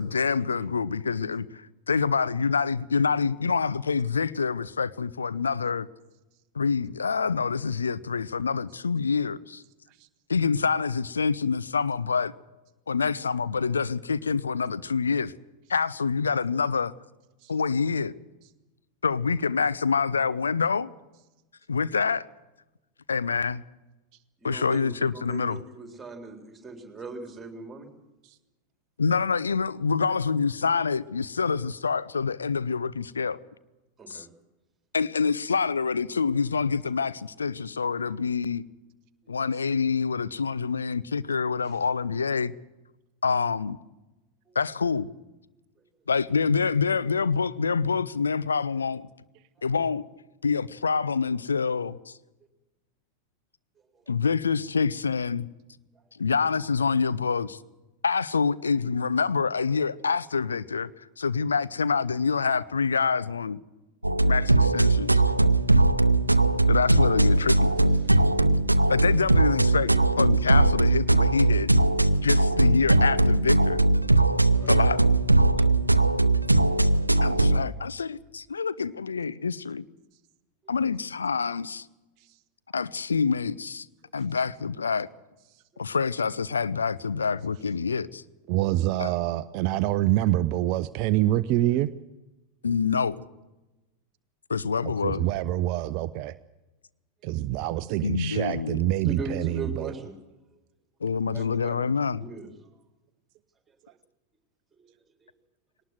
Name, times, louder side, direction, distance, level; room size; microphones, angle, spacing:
voice 1, 0.0-5.9 6.5-9.6 10.3-12.3 12.9-15.3 15.7-16.9 17.5-18.1 19.0-20.9 21.7-22.3 23.1-23.6 24.4-25.6 29.0-33.4 34.1-34.3 34.9-38.6 39.3-42.5 43.2-43.8 44.5-45.1 46.1-49.1 49.6-50.1 50.4-52.2 54.1-55.5 56.2-57.6 58.0-60.9 61.2-63.6 64.2-65.2 66.7-67.8 68.9-69.9 70.2-71.7 72.2-73.8 74.7-75.0 77.2-79.8 80.7-81.9 82.7-83.9 84.1-85.1 85.8-88.2 89.0-89.1 92.6-93.2 94.5-95.3 98.0-98.8 101.0-102.3, left 5 dB, 75° left, 0.7 m, -26 dB
voice 2, 24.4-27.9 34.0-34.3 74.5-74.7 99.0-100.1 101.3-101.8 102.2-102.5 104.8-104.9, right 2 dB, 15° right, 3.9 m, -39 dB
sound 1, 64.0-77.7, right 2 dB, 85° right, 0.7 m, -20 dB
voice 3, 88.5-91.9 95.0-96.3 97.2-99.9, right 14 dB, 45° right, 0.6 m, -26 dB
20.0 x 19.0 x 7.8 m
figure-of-eight pair, 90°, 0 cm